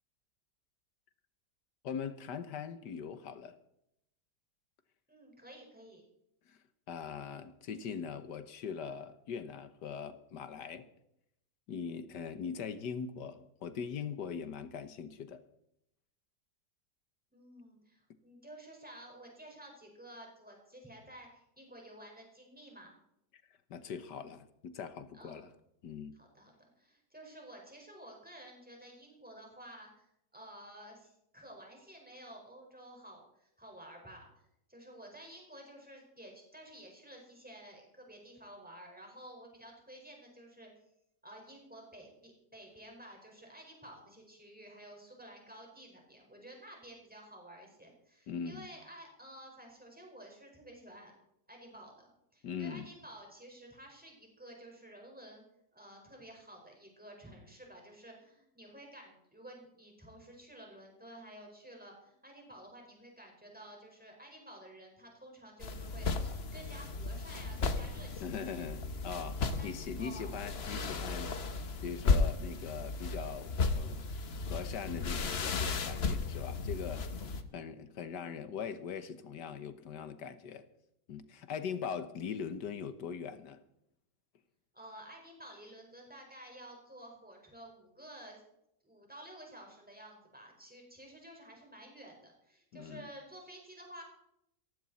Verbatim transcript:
我们谈谈旅游好了。嗯，可以可以。啊、最近呢，我去了越南和马来。你呃，你在英国，我对英国也蛮感兴趣的。嗯，你就是想我介绍几个我之前在异国游玩的经历嘛？那最好了，再好不过了。嗯，嗯。好的好的。就是我其实我个人觉得英国的话，呃，可玩性没有欧洲好好玩儿吧。就是我在英国就是也去，但是也去了一些个别地方玩儿。然后我比较推荐的就是，呃，英国北边北边吧，就是爱丁堡那些区域，还有苏格兰高地那边，我觉得那边比较好玩儿一些。因嗯。为爱呃，反首先我是特别喜欢爱丁堡的。因为爱丁嗯。堡其实它是一个就是人文呃特别好的一个城市吧。就是你会感，如果你同时去了伦敦，还有去了爱丁堡的话，你会感觉到就是爱丁堡的人他通常就是会和更加和善呀，更加热情一些。啊、你喜你喜欢你喜欢，比如说那个比较和善的那种环境是吧？这个很很让人，我也我也是同样有同样的感觉。嗯。爱丁堡离伦敦有多远呢？呃，爱丁堡离伦敦大概要坐火车五个五到六个小时的样子吧，其其实就是还是蛮远的。就嗯。是坐飞机的话。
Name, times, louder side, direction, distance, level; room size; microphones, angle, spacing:
voice 1, 1.8-3.5 6.5-6.6 6.9-10.9 11.7-15.4 23.7-25.5 25.8-26.1 48.3-48.7 52.4-52.9 68.2-71.4 71.8-74.1 74.4-77.1 77.5-80.7 81.1-83.6 92.7-93.1, left 6 dB, 80° left, 1.7 m, -41 dB
voice 2, 5.1-6.0 17.3-22.9 25.2-25.4 26.1-40.7 41.2-51.1 51.5-55.4 55.7-68.7 69.6-70.3 84.7-88.4 88.8-94.0, right 1 dB, 5° right, 4.8 m, -52 dB
sound 1, 65.6-77.4, left 4 dB, 40° left, 1.1 m, -35 dB
17.0 x 15.0 x 4.2 m
omnidirectional pair, 1.8 m